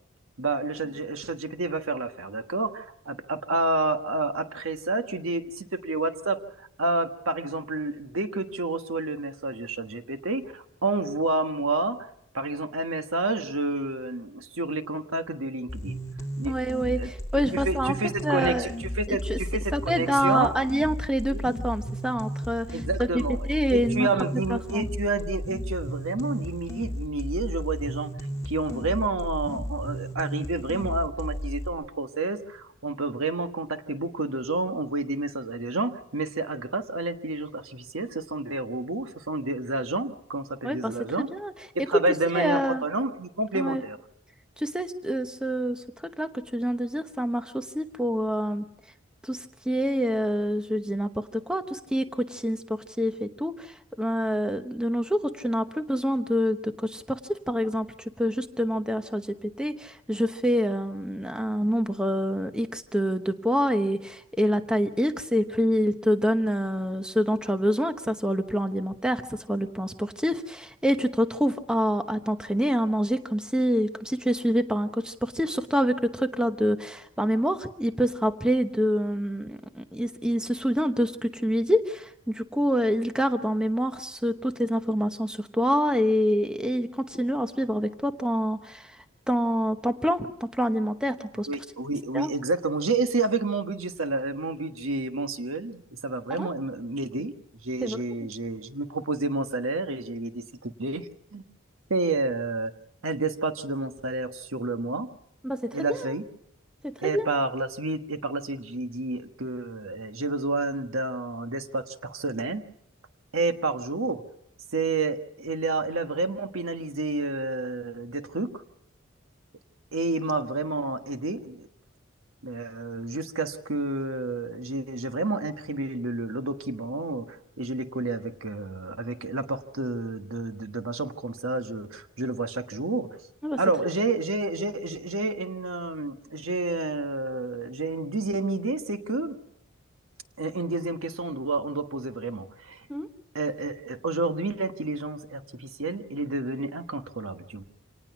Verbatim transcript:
Bah, le chat, G- chat G P T va faire l'affaire, d'accord? Ap- ap- a- a- Après ça, tu dis, s'il te plaît, WhatsApp, euh, par exemple, dès que tu reçois le message de chat G P T, envoie-moi, par exemple, un message euh, sur les contacts de LinkedIn. Ouais, ouais. Ouais, je Tu vois fais, ça. tu En fais fait, cette connexion, tu fais euh, cette, tu- tu fais c'est- ça cette t'aide à, connexion. à lier entre les deux plateformes, c'est ça, entre Exactement. ChatGPT Et et tu as, n'importe quelle des- plateforme. et tu as, des- et tu as vraiment des milliers, des milliers. Je vois des gens qui ont vraiment euh, arrivé vraiment à automatiser ton process. On peut vraiment contacter beaucoup de gens, envoyer des messages à des gens, mais c'est à- grâce à l'intelligence artificielle. Ce sont des robots, ce sont des agents, qu'on s'appelle Ouais, bah des c'est très agents, bien. qui Écoute, tu travaillent de sais, manière euh, autonome et ouais. complémentaire. Tu sais, euh, ce, ce truc-là que tu viens de dire, ça marche aussi pour euh, tout ce qui est, euh, je dis n'importe quoi, tout ce qui est coaching sportif et tout. Euh, de nos jours, tu n'as plus besoin de, de coach sportif, par exemple. Tu peux juste demander à ChatGPT, je fais euh, un nombre euh, X de, de poids et, et la taille X, et puis il te donne euh, ce dont tu as besoin, que ce soit le plan alimentaire, que ce soit le plan sportif. Et tu te retrouves à, à t'entraîner et à manger comme si, comme si tu es suivi par un coach sportif, surtout avec le truc là de la mémoire. Il peut se rappeler de... Il, il se souvient de ce que tu lui dis. Du coup, euh, il garde en mémoire ce- toutes les informations sur toi et, et il continue à suivre avec toi ton, ton, ton plan, ton plan alimentaire, ton plan Oui, sportif, oui, oui, et cetera. exactement. J'ai essayé avec mon budget, sala- mon budget mensuel, et ça va Ah, vraiment m- m'aider. J'ai, c'est vrai. j'ai, j'ai, je lui ai proposé mon salaire et j'ai lui ai dit, s'il te plaît, fais euh, un dispatch de mon salaire sur le mois Bah, c'est et très la bien, feuille. c'est très Et bien. par la suite, et par la suite, j'ai dit que euh, j'ai besoin d'un dispatch par semaine et par jour. C'est, elle a, elle a vraiment pénalisé euh, des trucs et il m'a vraiment aidé. Euh, jusqu'à ce que j'ai j'ai vraiment imprimé le, le- le document et je l'ai collé avec, euh, avec la porte de, de, de ma chambre, comme ça je, je le vois chaque jour. Ah, bah, c'est Alors, très bien. j'ai j'ai- j'ai- j'ai une, euh, j'ai, euh, j'ai une deuxième idée, c'est que, euh, une deuxième question on doit, on doit poser vraiment. Mhm. Euh, euh, aujourd'hui, l'intelligence artificielle, elle est devenue incontrôlable, tu vois.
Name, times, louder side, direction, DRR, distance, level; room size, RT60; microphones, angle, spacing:
voice 1, 0.4-12.1 12.3-16.0 16.4-16.5 16.9-17.1 17.5-20.5 21.3-21.4 22.7-28.1 28.4-41.3 41.7-44.0 91.5-97.3 97.6-101.4 101.9-102.7 103.0-105.1 105.7-106.2 107.0-112.6 113.3-114.2 114.7-118.6 119.9-121.7 122.4-133.1 133.6-139.4 140.4-142.9 143.3-147.7, right 3 dB, 85° right, 8 dB, 1.4 m, -29 dB
sound 1, 15.7-31.7, equal, 15° left, 2.5 m, -34 dB
voice 2, 16.4-18.7 19.1-19.4 19.7-24.1 24.5-24.9 40.6-40.9 41.3-41.5 42.3-42.8 43.5-43.8 44.6-48.7 49.2-89.0 89.3-91.5 92.1-92.3 96.4-96.5 97.8-98.0 105.4-106.1 106.8-107.2 133.4-133.6 142.9-143.1, equal, 5° right, 8 dB, 0.9 m, -27 dB
26.5 x 19.0 x 6.0 m, 0.76 s
head